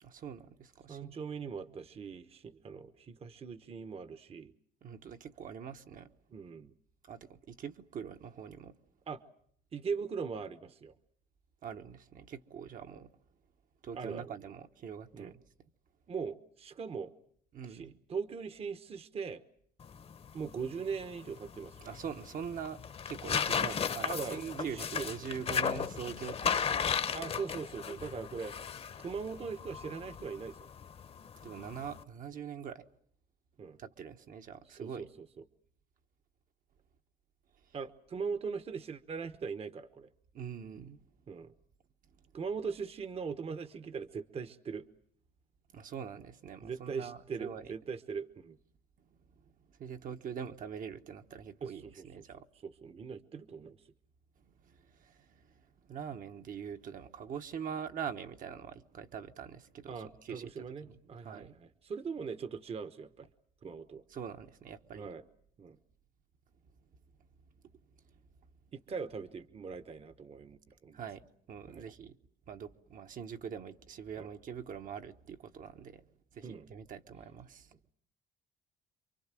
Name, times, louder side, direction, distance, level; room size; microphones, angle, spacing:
voice 1, 0.0-1.8 4.8-6.1 7.1-8.7 11.6-13.1 13.8-15.4 17.5-17.9 21.8-22.8 23.1-27.2 31.4-32.8 33.8-35.1 40.3-41.0 45.7-47.8 49.7-52.5 55.0-55.2 55.9-61.6 64.1-65.1 70.9-72.2 72.5-76.0 76.3-77.7, right 7 dB, 55° right, 1.3 m, -44 dB
voice 2, 0.9-4.5 6.3-6.7 9.1-9.2 9.7-10.9 13.9-14.3 15.1-15.3 16.1-17.1 17.7-19.4 20.3-21.8 24.0-25.1 27.1-28.5 29.0-30.6 33.6-33.8 34.6-35.4 37.7-40.1 41.3-41.5 42.3-44.9 46.6-48.6 51.6-52.2 52.6-53.8 59.9-63.3 63.6-64.0 64.9-65.2 65.6-65.8 68.7-71.0 71.7-71.9 74.2-74.3 76.4-76.7, right 5 dB, 35° right, 1.1 m, -40 dB
sound 1, 19.8-32.0, left 6 dB, 35° left, 1.0 m, -36 dB
27.5 x 24.0 x 7.6 m
cardioid pair, 110°, 17 cm